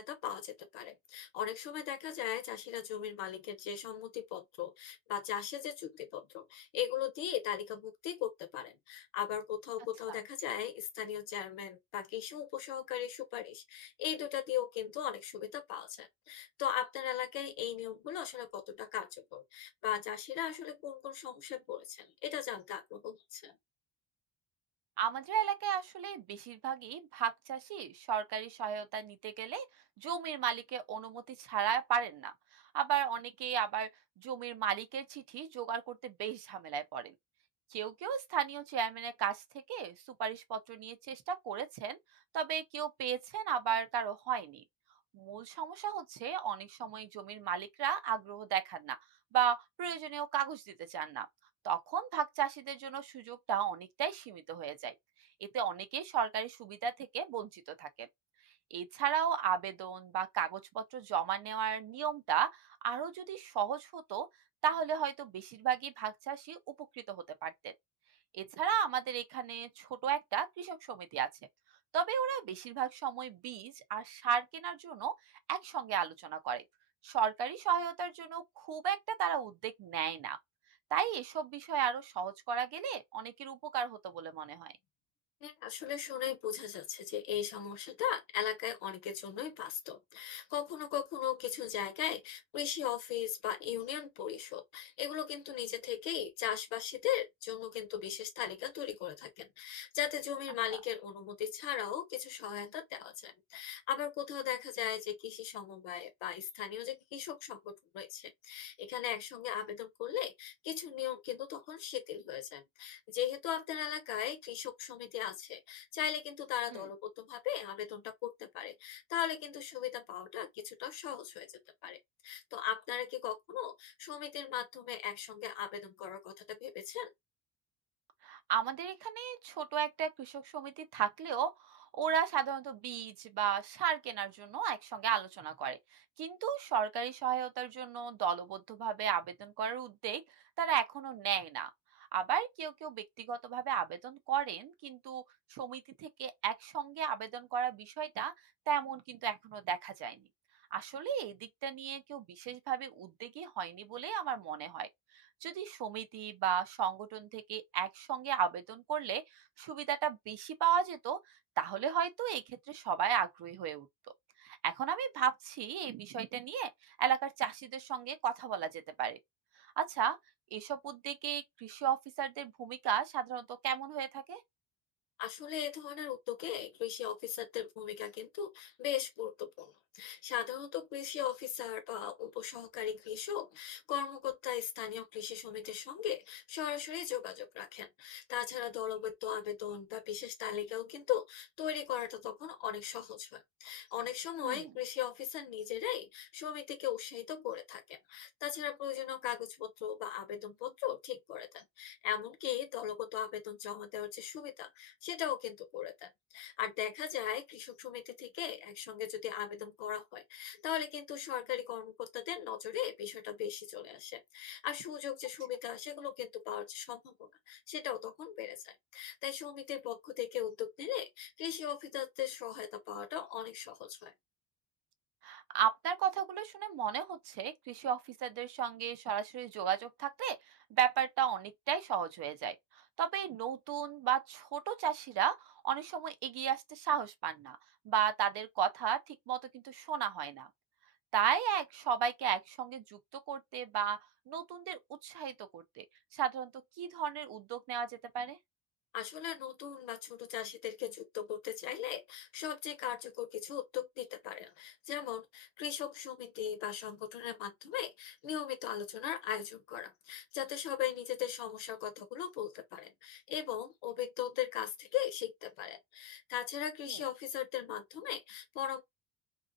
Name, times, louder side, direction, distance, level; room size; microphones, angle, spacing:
voice 1, 0.0-23.5 85.4-122.0 122.2-127.1 175.2-224.1 248.9-268.8, left 10 dB, 80° left, 1.0 m, -38 dB
voice 2, 25.0-29.7 30.0-32.3 32.7-33.9 34.2-37.1 37.7-39.9 40.2-42.0 42.3-44.6 45.1-49.0 49.3-51.3 51.6-54.9 55.5-58.1 58.7-62.5 62.8-64.3 64.6-66.6 67.1-67.7 68.3-71.3 71.9-75.1 75.5-76.6 77.0-80.4 80.9-84.7 116.7-116.8 128.2-135.8 136.2-140.2 140.6-141.7 142.1-145.2 145.5-148.3 148.7-150.2 150.7-151.4 151.6-154.9 155.4-159.2 159.6-161.2 161.6-163.9 164.4-166.7 167.0-169.2 169.8-170.2 170.5-174.4 194.4-194.7 225.2-230.4 230.7-232.5 233.0-235.4 235.6-237.6 237.9-240.5 241.1-243.0 243.3-244.0 244.3-245.8 246.1-246.5 246.8-248.4, right 8 dB, 60° right, 0.7 m, -34 dB
2.7 x 2.4 x 2.6 m
supercardioid pair, 75°, 46 cm